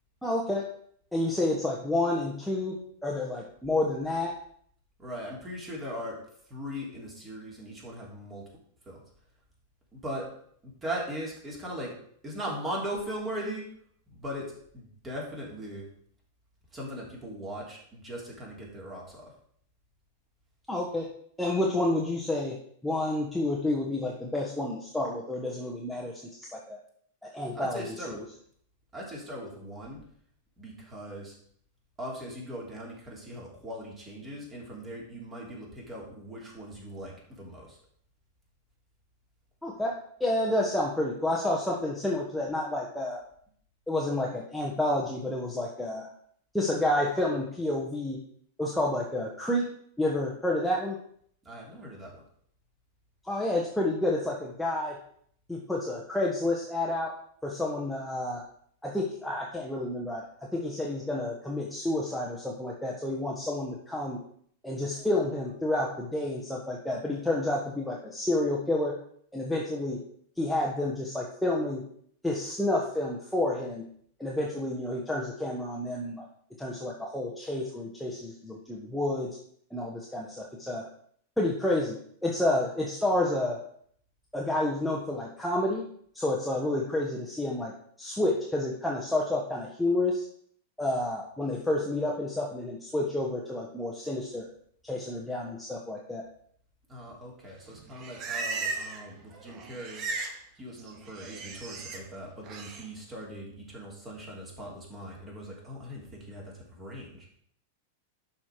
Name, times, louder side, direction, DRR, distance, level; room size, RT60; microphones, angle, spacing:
voice 1, 0.2-0.7 1.1-2.7 3.0-4.3 20.7-21.1 21.4-22.5 22.8-26.1 26.4-26.8 27.2-27.8 28.1-28.2 39.6-39.9 40.2-43.2 43.9-46.1 46.5-48.2 48.6-49.7 50.0-51.0 53.2-55.0 55.5-57.1 57.4-58.4 58.8-64.2 64.6-69.0 69.3-70.0 70.4-71.8 72.2-73.8 74.2-76.3 76.6-79.3 79.7-80.8 81.4-83.6 84.3-85.9 86.1-87.7 88.0-90.2 90.8-94.5 94.8-96.2, left 1 dB, ahead, -3 dB, 1.3 m, -29 dB
voice 2, 5.0-6.1 6.5-8.4 8.8-9.0 9.9-10.2 10.6-11.9 12.2-13.6 14.1-14.4 14.7-15.8 16.7-19.3 27.5-28.2 28.9-30.0 30.6-31.3 32.0-37.8 51.4-52.2 96.9-100.0 100.6-107.3, equal, 20° right, -3 dB, 3.1 m, -39 dB
Livestock farm animals working animals, 97.7-99.1 99.3-100.4 100.7-102.0 102.4-102.8, right 3 dB, 35° right, 1.2 m, -36 dB
11.0 x 4.4 x 4.8 m, 0.64 s
figure-of-eight pair, 90°, 0 cm